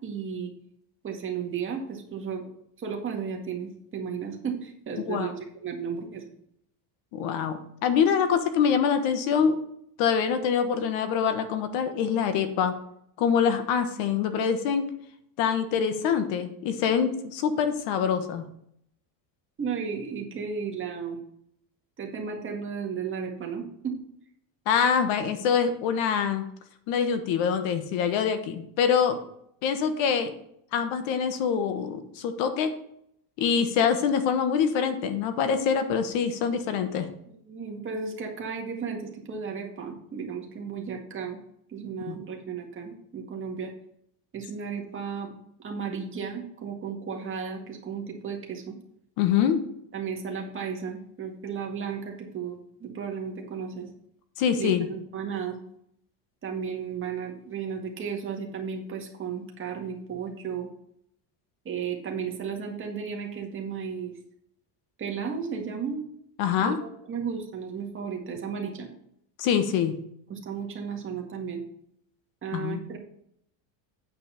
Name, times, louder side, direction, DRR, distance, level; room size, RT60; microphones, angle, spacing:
voice 1, 0.0-0.5 1.0-2.4 2.8-5.3 5.6-6.2 19.6-21.2 22.0-24.0 37.3-41.4 41.7-43.7 44.3-48.8 49.9-53.9 54.5-55.6 56.4-60.7 61.7-64.2 65.0-66.1 66.6-68.9 70.3-71.6 72.4-73.0, right 6 dB, 25° right, 1 dB, 1.8 m, -34 dB
voice 2, 7.1-9.6 10.0-12.7 13.2-14.9 15.4-18.5 24.7-26.5 26.9-29.2 29.6-30.3 30.7-32.7 33.4-37.1 42.1-42.2 49.2-49.6 54.4-54.9 66.4-66.8 69.4-70.0 72.5-72.8, left 7 dB, 65° left, 9 dB, 1.4 m, -25 dB
8.7 x 5.5 x 5.6 m, 0.71 s
cardioid pair, 155°, 49 cm